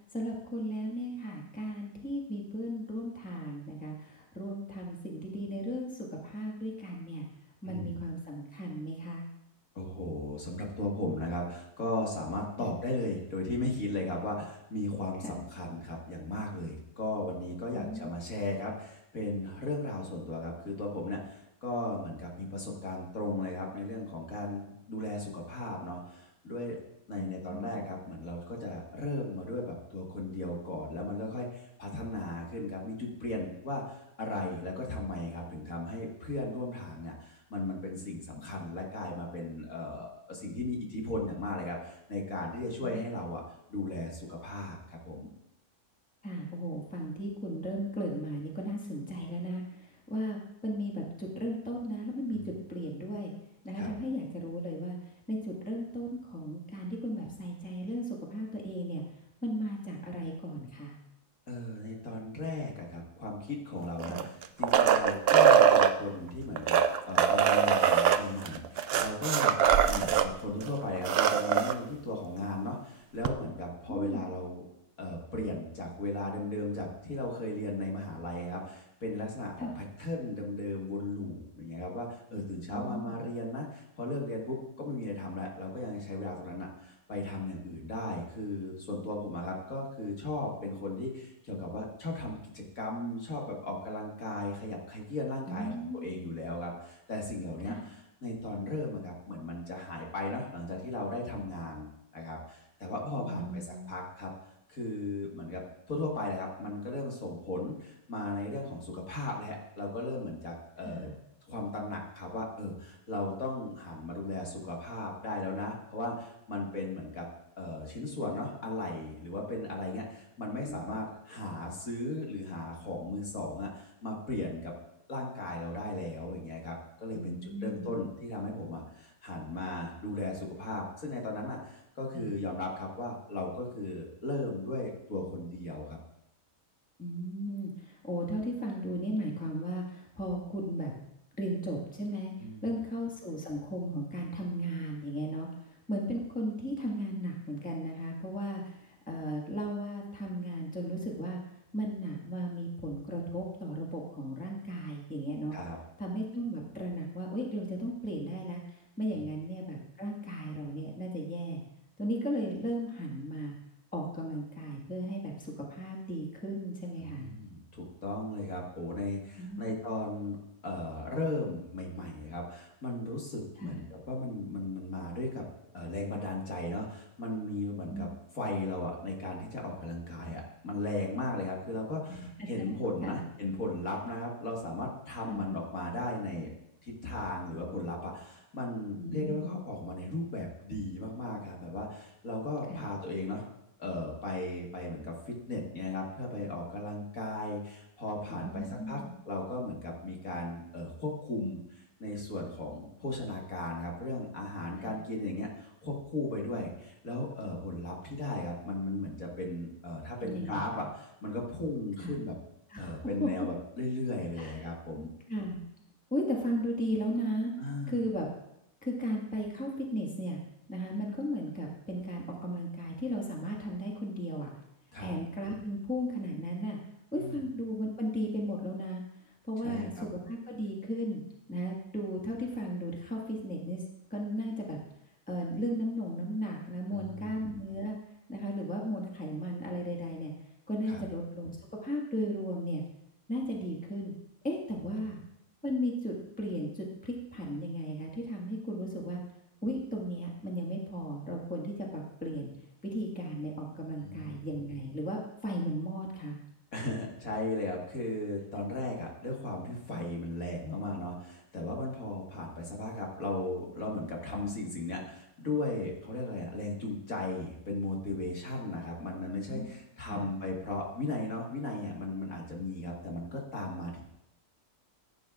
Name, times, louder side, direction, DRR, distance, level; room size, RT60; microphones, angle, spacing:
voice 1, 0.1-7.2 7.6-9.2 12.6-12.7 15.2-15.4 17.7-18.1 27.1-27.9 42.8-43.0 46.2-53.3 53.6-55.0 55.3-59.0 59.4-60.9 64.1-64.2 73.9-74.3 79.6-79.8 82.7-83.2 95.5-96.0 97.6-97.8 103.2-103.9 110.8-111.2 120.6-120.9 127.1-128.0 132.1-132.3 137.0-140.9 141.4-142.3 142.6-151.4 151.7-155.5 156.0-161.6 162.0-163.5 163.9-167.3 169.4-169.7 173.6-173.8 177.9-178.0 182.1-182.6 183.0-183.2 185.2-185.4 189.0-189.5 192.7-192.8 198.3-199.1 204.8-204.9 210.2-210.6 212.0-212.1 212.7-213.5 214.4-214.5 215.3-215.6 216.1-217.5 217.9-218.3 218.8-220.4 220.7-224.5 225.0-226.8 227.1-229.0 229.4-231.2 231.5-233.8 234.1-234.8 235.3-238.0 238.3-240.3 240.7-242.8 243.3-244.1 244.4-245.2 245.6-249.2 249.6-252.5 252.8-256.4 269.5-269.7 270.1-270.3, equal, 5° left, -1 dB, 1.5 m, -35 dB
voice 2, 7.6-7.9 9.8-26.8 27.1-43.4 43.7-45.3 52.3-52.5 53.7-53.9 61.5-66.8 67.1-74.6 75.0-104.3 104.7-105.6 105.9-111.1 111.5-117.3 117.6-124.7 125.1-136.0 142.4-142.7 155.5-155.8 159.1-159.3 167.0-170.4 170.6-175.4 175.7-178.1 178.4-186.5 186.8-193.4 193.8-199.0 199.2-212.3 212.8-215.1 217.6-218.0 224.9-225.1 227.1-227.4 229.6-230.0 236.9-237.4 240.9-241.0 254.0-254.4 256.7-274.0, left 2 dB, 65° left, -1 dB, 2.1 m, -36 dB
sound 1, 64.0-65.9 66.6-70.3 70.6-70.7 71.0-71.7 73.2-73.3, right 8 dB, 80° right, 0.5 m, -23 dB
14.5 x 9.2 x 2.4 m, 0.80 s
omnidirectional pair, 1.6 m